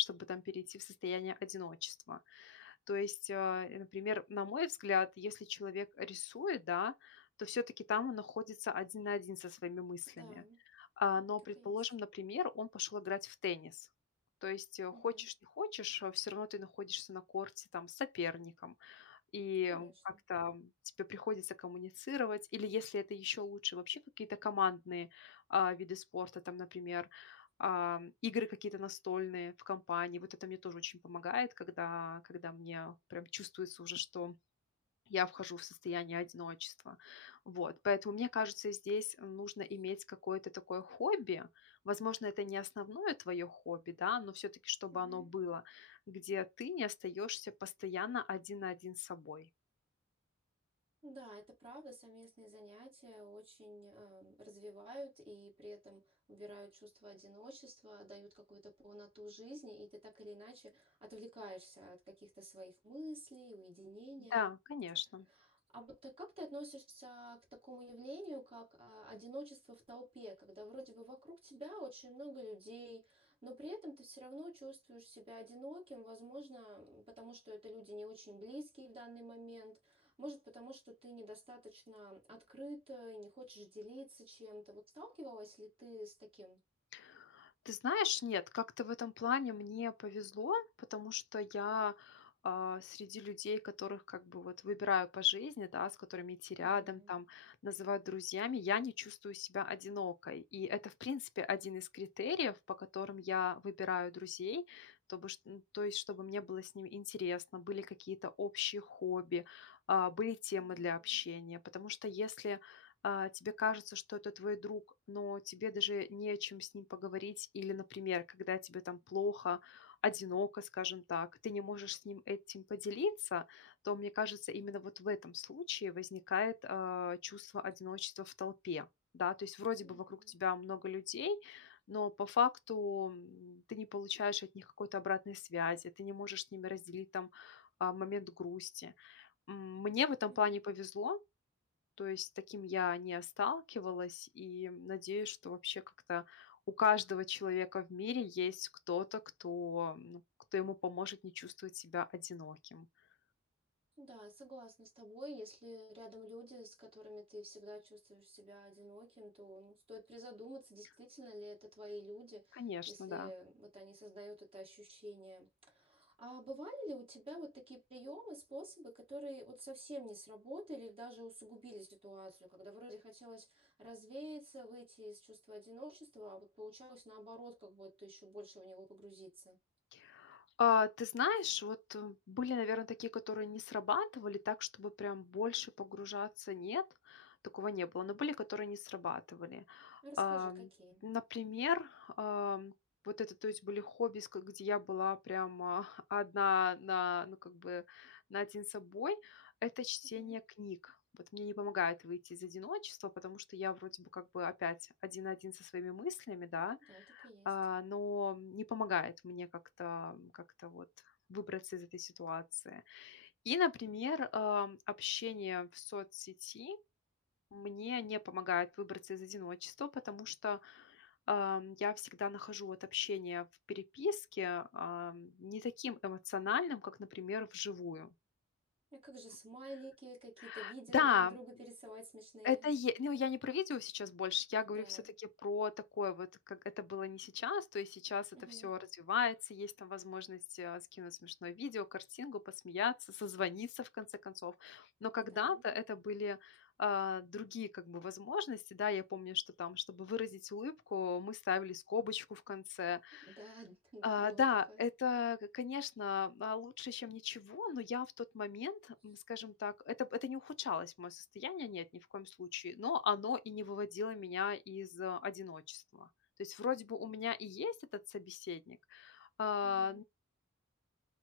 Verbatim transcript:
чтобы там перейти в состояние одиночества. То есть, а, например, на мой взгляд, если человек рисует, да, то всё-таки там он находится один на один со своими Да, мыслями. А, но, так и есть. предположим, например, он пошел играть в теннис. То есть, э, Мгм. хочешь не хочешь, а всё равно ты находишься на корте там с соперником, и Конечно. как-то тебе приходится коммуницировать. Или если это еще лучше, вообще какие-то командные, а, виды спорта, там, например, ам, игры какие-то настольные в компании. Вот это мне тоже очень помогает, когда когда мне прям чувствуется уже, что я вхожу в состояние одиночества. Вот. Поэтому мне кажется, здесь нужно иметь какое-то такое хобби. Возможно, это не основное твое хобби, да, но всё-таки чтобы оно Мгм. было, где ты не остаешься постоянно один на один с собой. Да, это правда. Совместные занятия очень, э, развивают и при этом убирают чувство одиночества, дают какую-то полноту жизни, и ты так или иначе отвлекаешься от каких-то своих мыслей, уединения. Да, конечно. А вот ты как ты относишься к такому явлению, как, а, одиночество в толпе, когда вроде бы вокруг тебя очень много людей, но при этом ты всё равно чувствуешь себя одиноким? Возможно, м, потому что это люди не очень близкие в данный момент, может, потому что ты недостаточно открыт, э, и не хочешь делиться чем-то. Вот сталкивалась ли ты с таким? Ты знаешь, нет, как-то в этом плане мне повезло, потому что я, а, среди людей, которых как бы вот выбираю по жизни, да, с которыми идти рядом, Мгм. там, называть друзьями, я не чувствую себя одинокой. И это, в принципе, один из критериев, по которым я выбираю друзей, тобы ш н то есть чтобы мне было с ними интересно, были какие-то общие хобби, а, были темы для Мгм. общения. Потому что если, а, тебе кажется, что это твой друг, но тебе даже не о чем с ним поговорить, или, например, когда тебе там плохо, одиноко, скажем так, ты не можешь с ним этим поделиться, то, мне кажется, именно вот в этом случае возникает, а, чувство одиночества в толпе. Да, то есть вроде бы вокруг Мгм. тебя много людей, но по факту, м, ты не получаешь от них какой-то обратной связи, ты не можешь с ними разделить там, а, момент грусти. М, мне в этом плане Мгм. повезло, то есть с таким я не сталкивалась, и надеюсь, что вообще как-то у каждого человека в мире есть кто-то, кто, ну, кто ему поможет не чувствовать себя одиноким. Да, согласна с тобой. Если рядом люди, с которыми ты всегда чувствуешь себя одиноким, то, ну, стоит призадуматься, действительно ли это твои люди, Конечно, да. если вот они создают это ощущение. А бывали ли у тебя вот такие приемы, способы, которые вот совсем не сработали, даже усугубили ситуацию, когда вроде хотелось развеяться, выйти из чувства одиночества, а вот получалось наоборот, как будто еще больше в него погрузиться? А, ты знаешь, вот, э, были, наверно, такие, которые не срабатывали так, чтобы прям больше погружаться, нет, такого не было, но были, которые не срабатывали. Расскажи, Ам, какие. например, ам, вот это, то есть были хобби, с к где я была прямо одна на, ну, как бы наодин с собой- это Мгм. чтение книг. Вот мне не помогает выйти из одиночества, потому что я вроде бы как бы опять один на один со своими мыслями, да, Да, так и есть. а, но не помогает мне как-то как-то вот выбраться из этой ситуации. И, например, ам, общение в соцсети мне не помогает выбраться из одиночества, потому что, ам, я всегда нахожу вот общение в переписке, ам, не таким эмоциональным, как, например, вживую. А как же смайлики, какие-то видео друг Да, другу пересылать это смешные? е ну, я не про видео сейчас больше, я говорю Да. всё-таки про такое вот, как это было не сейчас, то есть сейчас это Мгм. всё развивается, есть там возможность, а, скинуть смешное видео, картинку, посмеяться, созвониться, в конце концов. Но Да. когда-то это были, а, другие как бы возможности. Да, я помню, что там, чтобы выразить улыбку, мы ставили скобочку в конце. Да, А, было да, такое. это, к конечно, а, лучше, чем ничего, но я в тот момент, м, скажем так, это это не ухудшалось моё состояние, нет, ни в коем случае, но оно и не выводило меня из одиночества. То есть вроде бы у меня и есть этот собеседник, а Мгм.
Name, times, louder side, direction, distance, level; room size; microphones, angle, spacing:
voice 1, 0.0-10.4 10.8-13.9 14.4-20.7 21.0-34.3 35.1-40.4 40.7-49.5 64.3-65.3 86.9-114.8 115.1-128.9 129.1-141.2 142.0-145.8 146.1-150.2 150.5-152.9 162.6-163.3 179.9-190.7 191.0-192.7 193.0-200.9 201.3-204.8 205.0-209.5 209.8-210.3 210.6-210.8 211.3-216.8 217.5-228.1 230.4-231.4 232.4-253.4 254.0-261.8 262.1-266.1 266.4-267.7 268.1-270.0, left 7 dB, 60° left, 0.4 m, -38 dB
voice 2, 10.1-10.6 11.6-11.8 14.9-15.3 19.7-20.2 44.9-45.3 51.0-56.0 56.3-64.5 65.5-86.6 96.6-97.2 110.6-111.2 129.8-130.4 140.3-140.6 154.0-179.6 190.0-191.0 200.1-200.4 206.9-207.5 228.9-232.7 234.7-235.1 238.3-238.7 245.3-245.6 253.3-254.4 254.7-254.9 269.6-270.0, equal, 30° right, 1.3 m, -51 dB
4.3 x 2.0 x 2.8 m
head